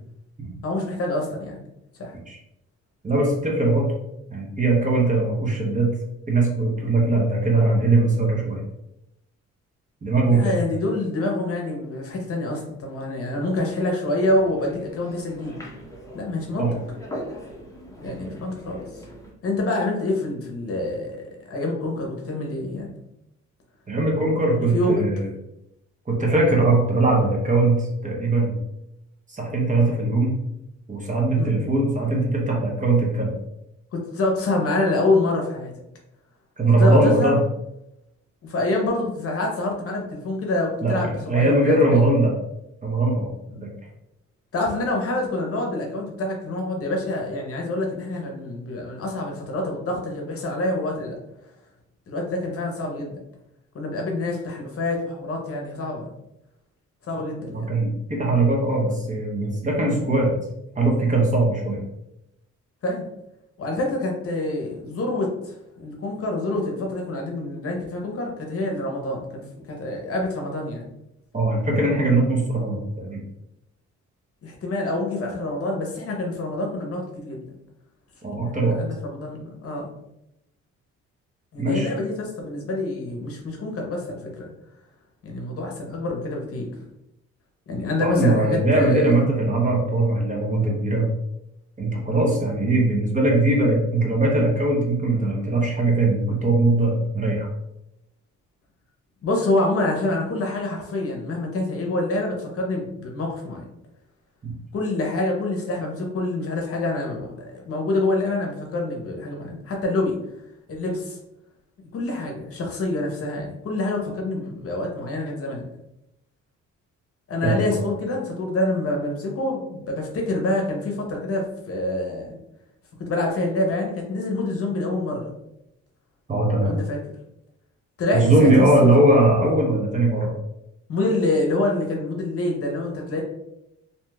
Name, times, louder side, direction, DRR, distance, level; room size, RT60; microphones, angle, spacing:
voice 1, 0.6-1.6 2.0-2.1 10.3-15.6 16.1-16.7 18.0-18.8 19.4-22.9 24.5-25.0 31.4-31.6 33.9-35.7 36.8-37.4 38.4-42.0 43.5-43.7 44.5-51.2 52.1-53.1 53.7-56.1 57.1-57.7 62.8-63.1 63.6-70.9 74.4-77.5 78.4-79.9 81.5-84.5 85.2-86.7 87.7-89.2 92.1-92.2 99.2-103.6 104.7-110.2 110.7-111.2 111.9-115.7 117.3-122.4 123.0-125.3 126.6-127.0 128.0-129.0 129.4-129.5 130.9-133.2, left 2 dB, 50° left, 0 dB, 0.8 m, -26 dB
voice 2, 3.0-3.9 4.3-5.9 6.3-8.6 10.0-10.5 16.6-16.7 23.9-25.3 26.1-28.6 29.3-30.4 30.9-33.3 36.6-37.4 40.8-42.3 42.8-43.3 43.6-43.7 57.5-60.3 60.8-61.8 71.3-73.2 78.2-78.8 81.6-81.9 88.0-91.1 91.8-97.5 104.4-104.5 117.4-117.9 126.3-126.8 128.1-130.3, right 2 dB, 25° right, -2 dB, 0.8 m, -20 dB
sound 1, 14.2-19.3, equal, 10° left, 0.7 m, -40 dB
2.9 x 2.7 x 2.3 m, 0.85 s
cardioid pair, 90°, 30 cm